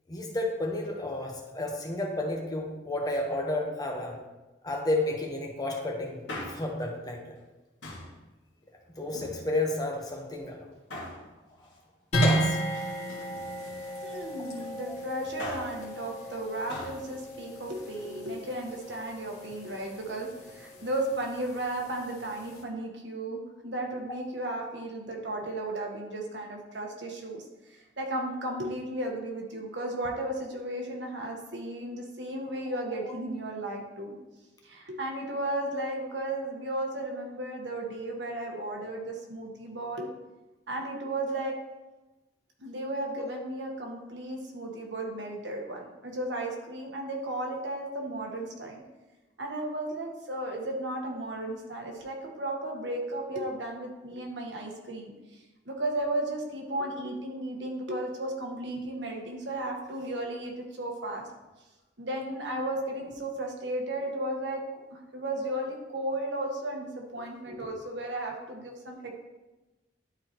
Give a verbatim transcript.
Is that paneer uh, a single paneer cube what I ordered, or uh, are they making any cost cutting for that like those experiences are something uh, Hmm, the treasure hunt of the wrap is just peak of pain. I can understand your pain, right? Because those paneer wrap and the tiny paneer cube that would make you happy. The tortilla would have been just kind of trust issues. Like I'm completely agree with you because whatever situation I have seen, the same way you are getting in your life too. And it was like because we also remember the day where I ordered the smoothie ball, and it was like they would have given me a complete smoothie bowl melted one, which was ice cream, and they call it as the modern style. And I was like, sir, is it not a modern style? It's like a proper breakup you have done with me and my ice cream. Because I was just keep on eating, eating because it was completely melting. So I have to really eat it so fast. Then I was getting so frustrated. It was like it was really cold also and disappointment also where I have to give some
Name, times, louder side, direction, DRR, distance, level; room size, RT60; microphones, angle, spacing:
voice 1, 0.1-4.1 4.6-6.2 6.5-7.2 9.0-10.6 11.6-11.7 12.2-12.6 14.9-15.0 32.9-33.0, left 2 dB, 20° left, 0 dB, 1.1 m, -31 dB
Male speech man speaking, 6.1-6.9 7.8-8.2 9.0-9.8 10.9-11.3 12.3-13.9 15.2-15.8 16.7-17.0 17.3-17.4, left 1 dB, 85° left, 1.5 m, -40 dB
sound 1, 12.1-22.6, right 1 dB, 40° left, 1.9 m, -34 dB
voice 2, 14.0-34.2 34.6-40.1 40.7-41.6 42.6-48.8 49.4-55.1 55.6-61.2 62.0-64.6 64.9-69.3, right 1 dB, 80° right, 1 dB, 1.4 m, -34 dB
11.0 x 4.2 x 3.0 m, 1.1 s
head